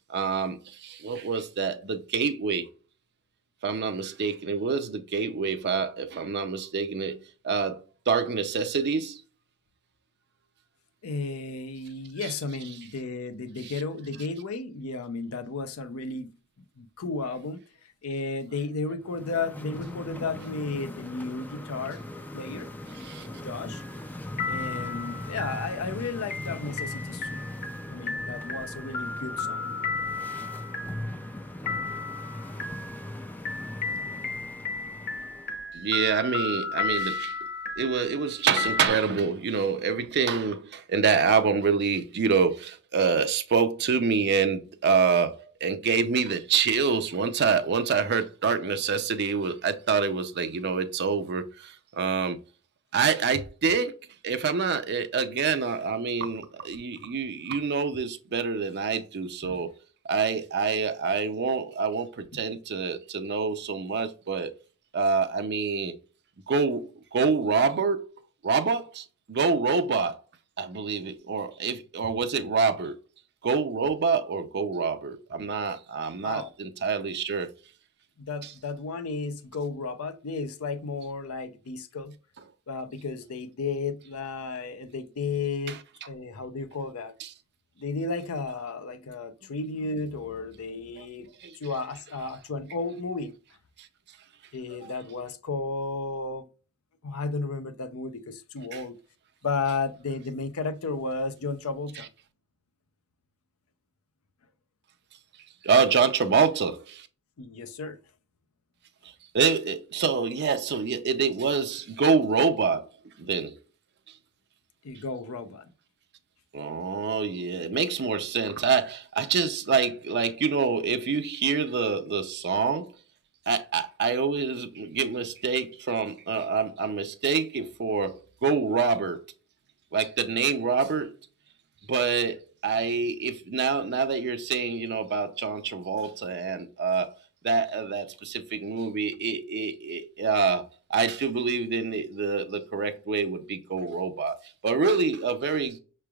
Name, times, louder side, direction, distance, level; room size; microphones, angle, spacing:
voice 1, 0.1-2.7 3.6-9.2 12.2-12.3 13.6-13.7 23.0-23.3 35.7-37.4 37.8-52.4 52.9-54.0 54.2-59.7 60.0-64.5 64.9-66.0 66.5-68.0 68.4-70.2 70.6-73.0 73.4-77.5 78.4-78.5 85.7-85.8 87.2-87.3 89.4-89.5 91.0-91.1 91.4-91.6 93.8-93.9 98.7-98.8 105.6-107.1 109.3-112.9 113.2-113.6 116.5-122.9 123.5-129.2 129.9-131.2 131.9-137.1 137.4-144.3 144.6-145.8, right 5 dB, 50° right, 0.5 m, -26 dB
voice 2, 11.0-16.3 16.8-17.6 18.0-22.0 22.3-22.7 23.4-23.8 24.5-27.5 27.9-29.7 59.4-59.6 76.2-76.5 78.2-82.2 82.7-85.8 86.1-87.1 87.8-91.3 91.5-93.3 94.5-96.4 97.0-99.0 99.4-102.1 107.4-108.0 114.8-115.7, left 3 dB, 75° left, 0.6 m, -33 dB
sound 1, 19.0-35.7, left 1 dB, 10° left, 0.3 m, -40 dB
sound 2, 23.7-24.1 24.4-38.9, left 4 dB, 40° left, 0.9 m, -34 dB
5.9 x 3.2 x 2.3 m
head